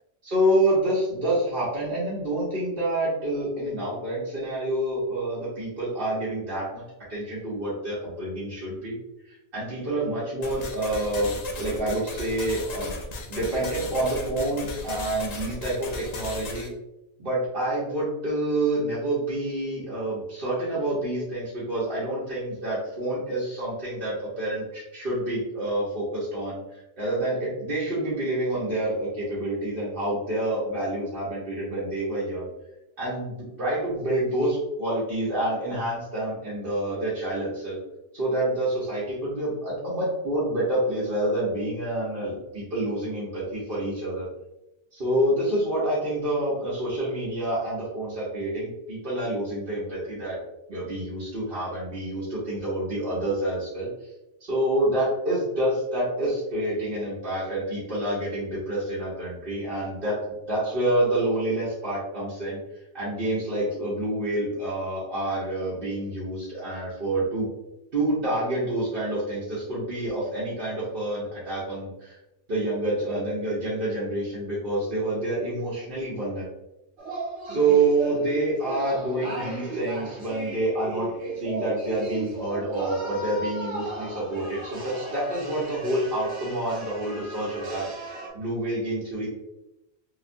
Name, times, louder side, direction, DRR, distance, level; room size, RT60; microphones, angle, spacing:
voice 1, 0.2-6.8 7.1-9.0 9.2-13.0 13.3-16.7 17.2-26.6 27.0-32.5 33.0-37.8 38.1-44.3 44.9-50.4 50.7-53.9 54.4-62.6 62.9-67.5 67.9-72.2 72.5-76.4 77.4-81.1 81.3-89.3, right 1 dB, 55° right, -9 dB, 1.1 m, -28 dB
sound 1, 10.4-16.7, left 3 dB, 55° left, 0.5 m, -36 dB
sound 2, 77.0-88.3, right 1 dB, 90° right, 1.0 m, -36 dB
3.1 x 3.0 x 2.5 m, 0.93 s
omnidirectional pair, 1.1 m